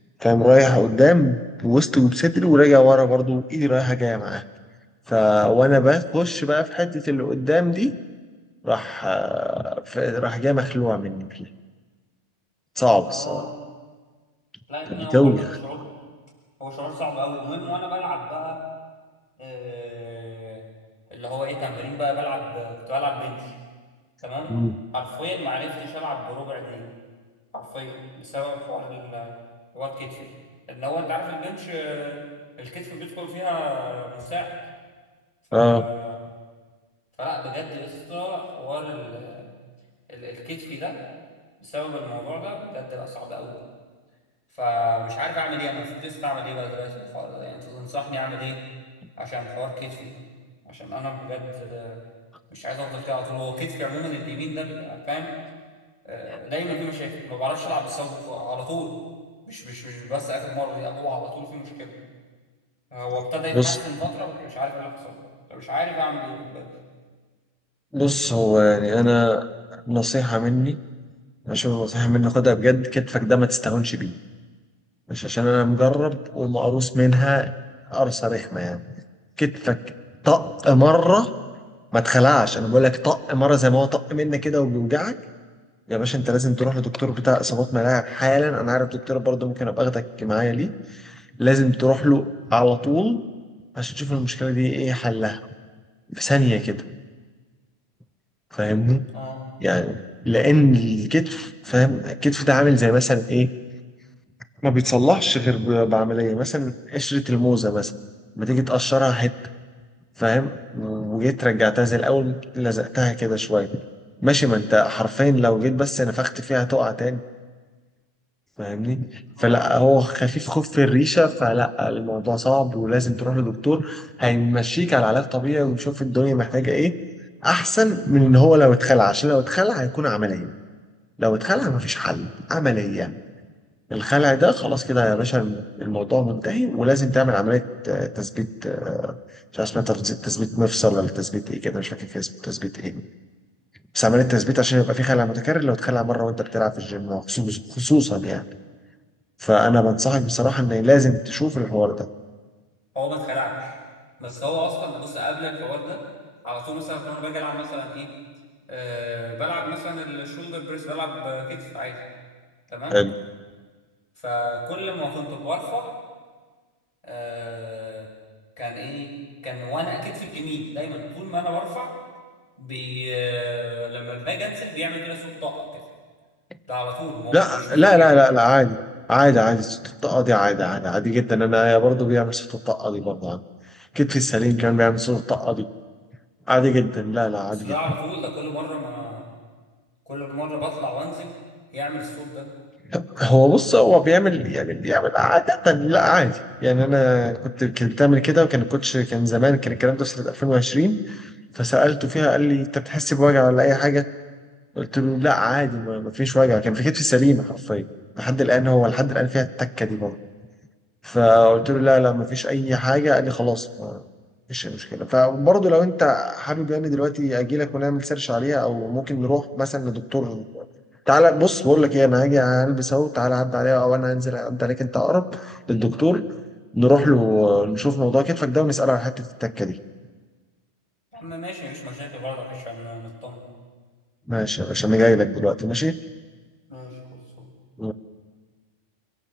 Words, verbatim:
فاهم، رايح قدام بوسط وبصدري وراجع ورا برضو، ايدي رايحه جايه معاه. ف وانا بخش بقى في حته اللي قدام دي، راح آه، ف- راح جاي مخلوع مني فيها. صعب الصراحه. لا كانت هو برضه بتوجع. شعور، هو شعور صعب قوي. المهم وانا بلعب بقى آه، اللي هو ايه تمارين بقى، بلعب كنت بلعب بنش. تمام. مم. حرفيا ما عرفتش العب بربع دقيقه، حرفيا بسبب حوار ال هو الكتف ده. ان هو انت عارف البنش آه، الكتف بيدخل فيها مساعد. ف اه. فلا بجد يا اسطى حوار ال... ال- الكتف ده بسبب الموضوع ده بجد لا صعب قوي. فمش عارف اعمل ايه، انا المفروض لسه اعمل ايه بقى دلوقتي في الحوار ده؟ يعني انت تنصحني اعمل ايه عشان حوار كتفي ده؟ عشان انا بجد آه، مش عايز افضل كده على طول. هو كتفي عموما اليمين ده بيبقى فاهم آه، دايما في مشاكل، ما بعرفش العب بسببه خ- على طول. مش مش مش بس اخر مره دي، لا هو على طول في مشكله. هو ابتدى بص يتحسن فتره بس مش عارف ايه اللي حصل له. فمش عارف اعمل ايه بجد. بص هو يعني انا، نصيحه مني، عشان نصيحه مني خدها بجد، كتفك ده ما تستهونش بيه. مش عشان انا مجرب ومقروص منها قرصه رخمه يعني. كتفك طق مره، ما تخلعش. انا بقول لك طق مره زي ما هو طق منك كده وبيوجعك، يا باشا انت لازم تروح لدكتور بتاع اصابات ملاعب حالا. انا عارف دكتور برضه، ممكن ابقى اخدك معايا ليه. لازم تروح له على طول عشان تشوف المشكله دي ايه حلها في ثانيه كده. فاهمني؟ اه. يعني لان الكتف، فاهم، الكتف ده عامل زي مثلا ايه، ما بيتصلحش غير ب- بعمليه. مثلا قشره الموزه مثلا، ما تيجي تقشرها حته، فاهم، وجيت رجعتها زي الاول، لزقتها كده شويه، ماشي، ما انت حرفيا لو جيت بس نفخت فيها تقع تاني. فاهمني؟ اه. فلا هو خفيف خف الريشه، فلا الموضوع صعب ولازم تروح لدكتور هيمشيك على علاج طبيعي ويشوف الدنيا محتاجه ايه، احسن من ان هو لو اتخلع. عشان لو اتخلع هيكون عمليه، لو اتخلع مفيش حل، عمليه. الخلع ده خلاص كده يا باشا، الموضوع منتهي، ولازم تعمل عمليه آه، تثبيت آه، مش عارف اسمها تثبيت تثبيت مفصل ولا تثبيت ايه كده، مش فاكر كده اسمه تثبيت ايه. بس عمليه تثبيت عشان يبقى في خلع متكرر لو اتخلع مره وانت بتلعب في الجيم، خصوص- خصوصا يعني. فانا بنصحك بصراحه ان لازم تشوف الحوار ده. هو ما اتخلعش، بس هو اصلا بص قبل الحوار ده على طول مثلا كنا باجي العب مثلا ايه آه بلعب مثلا الشولدر بريس، بلعب كتف عادي. تمام. حلو. فكل ما كنت برفع آه كان ايه كان وانا كتفي اليمين دايما طول ما انا برفع بي آه لما باجي انزل بيعمل كده صوت طاقه كده. ده على طول لا مش مش لا لا بيوجعني. لا لا، عادي. عادي عادي، صوت الطاقه دي عادي عادي عادي جدا. انا برضه بيعمل صوت الطاقه دي برضه عادي. كتفي السليم كان بيعمل صوت الطاقه دي عادي جدا. لا لا، عادي بس ده جدا. على طول، ده كل مره ما كل مره بطلع وانزل يعمل الصوت ده. هو بص، هو بيعمل يعني بيعمل عادة، لا عادي يعني. أنا كنت كنت بتعمل كده، وكان الكوتش كان زمان، كان الكلام ده سنة ألفين وعشرين، فسألته فيها قال لي أنت بتحس بوجع ولا أي حاجة؟ قلت له لا عادي، ما ما فيش وجع. كان في كتفي سليمة حرفيا لحد الآن، هو لحد الآن فيها التكة دي برضه. فقلت له لا لا، ما فيش أي حاجة. قال لي خلاص، ما فيش أي مشكلة. فبرضه لو أنت حابب يعني دلوقتي أجي لك ونعمل سيرش عليها، أو ممكن نروح مثلا لدكتور. تعالى بص، بقول لك ايه، انا هاجي البس اهو، تعالى عدى عليها، او انا هنزل عدى عليك انت اقرب للدكتور، نروح له نشوف موضوع كتفك ده ونساله على حته التكه دي. يا عم ماشي، مفيش مشاكل برضك عشان نطمن. ماشي يا باشا، انا جاي لك دلوقتي، ماشي. ماشي خلصان.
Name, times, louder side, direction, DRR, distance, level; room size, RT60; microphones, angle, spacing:
voice 1, 0.2-4.4 5.1-7.9 8.6-11.5 12.8-13.4 14.9-15.5 24.5-24.7 35.5-35.8 63.5-63.8 67.9-69.5 69.9-70.8 71.5-74.1 75.1-77.5 77.9-78.8 79.4-79.8 80.2-81.3 81.9-85.1 85.9-90.7 91.0-91.1 91.4-93.2 93.7-95.4 96.1-96.8 98.5-99.1 99.6-103.5 104.6-107.9 108.4-109.3 110.2-113.8 114.2-117.2 118.6-119.1 119.4-127.0 127.4-130.5 131.2-133.2 133.9-139.2 139.5-143.0 143.9-148.4 149.4-152.1 162.9-163.1 177.3-178.8 179.1-183.4 183.9-185.7 186.5-187.7 192.9-201.3 201.5-204.0 204.8-207.9 208.2-210.2 211.0-214.0 214.5-220.6 221.1-226.3 226.7-229.8 234.3-236.0 237.8-237.9, left 1 dB, ahead, 12 dB, 0.9 m, -20 dB
voice 2, 13.0-13.5 14.7-15.8 16.6-18.7 19.4-20.6 21.1-23.5 24.2-24.5 24.9-26.8 27.5-29.3 29.7-30.3 30.7-32.2 32.6-34.6 35.5-36.1 37.2-39.5 40.1-41.0 41.6-43.6 44.6-48.6 49.2-50.2 50.6-52.0 52.5-55.3 56.0-58.9 59.5-61.9 62.9-65.2 65.5-66.7 99.1-99.5 119.4-119.6 150.2-150.4 153.0-153.8 154.2-156.0 156.4-158.1 158.7-162.0 162.7-163.0 164.2-166.0 167.0-168.1 168.6-169.1 169.4-172.0 172.6-175.8 176.7-178.1 187.5-189.3 190.1-191.3 191.7-192.5 231.1-233.4 236.7-237.5, left 1 dB, 30° left, -2 dB, 7.1 m, -30 dB
29.5 x 23.5 x 7.6 m, 1.4 s
omnidirectional pair, 1.2 m